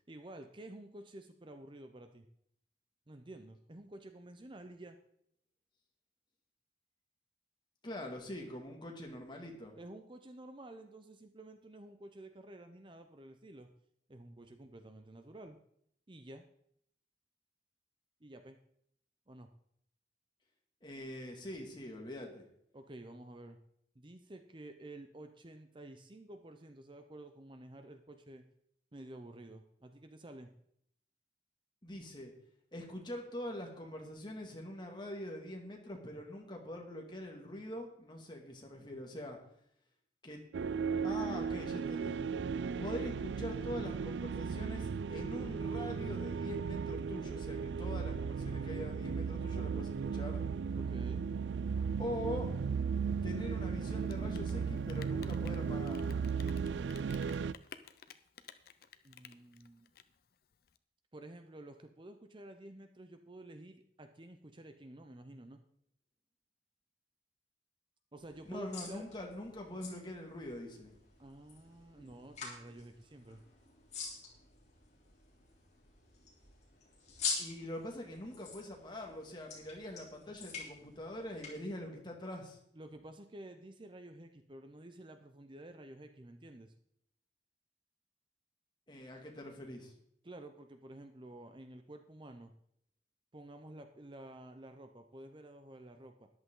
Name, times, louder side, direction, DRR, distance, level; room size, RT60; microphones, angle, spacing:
voice 1, 0.1-2.3 3.1-5.0 9.8-13.7 14.1-15.6 16.1-16.4 18.2-18.6 19.3-19.5 22.7-23.6 23.9-28.4 28.9-30.5 50.7-51.3 59.0-59.9 61.1-65.6 68.1-69.0 71.2-73.4 82.7-86.7 90.2-92.5 93.3-96.3, right 1 dB, 30° right, 7 dB, 0.7 m, -51 dB
voice 2, 7.8-9.7 20.8-22.4 31.8-32.3 32.7-39.4 40.2-40.4 41.0-42.2 42.8-50.4 52.0-52.5 53.2-56.2 68.5-70.9 77.4-82.6 88.9-89.9, left 1 dB, 25° left, 1 dB, 2.2 m, -44 dB
sound 1, 40.5-57.5, right 6 dB, 90° right, 0.4 m, -36 dB
Rain, 54.0-60.8, left 6 dB, 60° left, 0.7 m, -54 dB
sound 2, 68.2-81.5, left 5 dB, 40° left, 3.4 m, -46 dB
13.5 x 11.0 x 3.8 m, 0.70 s
head